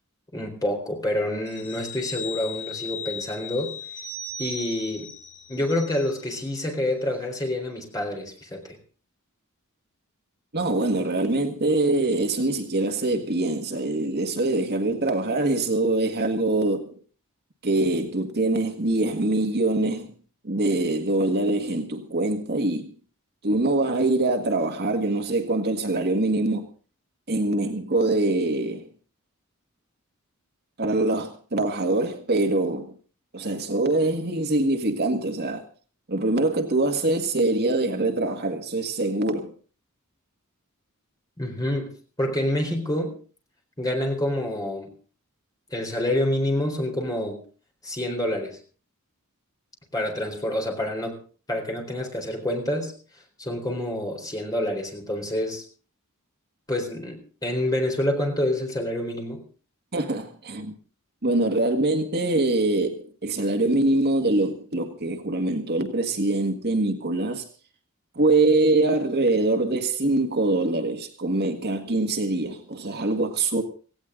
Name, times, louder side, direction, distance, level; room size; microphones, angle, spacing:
voice 1, 0.3-3.7 4.4-5.1 5.5-8.7 41.4-41.9 42.2-43.1 43.8-44.9 45.7-47.4 47.8-48.6 49.9-51.2 51.5-52.9 53.4-55.6 56.7-59.4, left 1 dB, 15° left, 4.1 m, -27 dB
sound 1, 1.5-6.6 6.9-7.0, left 4 dB, 60° left, 7.9 m, -37 dB
voice 2, 10.5-17.0 17.6-20.1 20.4-22.9 23.4-26.7 27.3-28.9 30.8-32.9 33.3-35.7 36.1-39.5 59.9-60.7 61.2-67.4 68.2-73.6, right 2 dB, 50° right, 1.8 m, -24 dB
18.0 x 16.5 x 3.8 m
head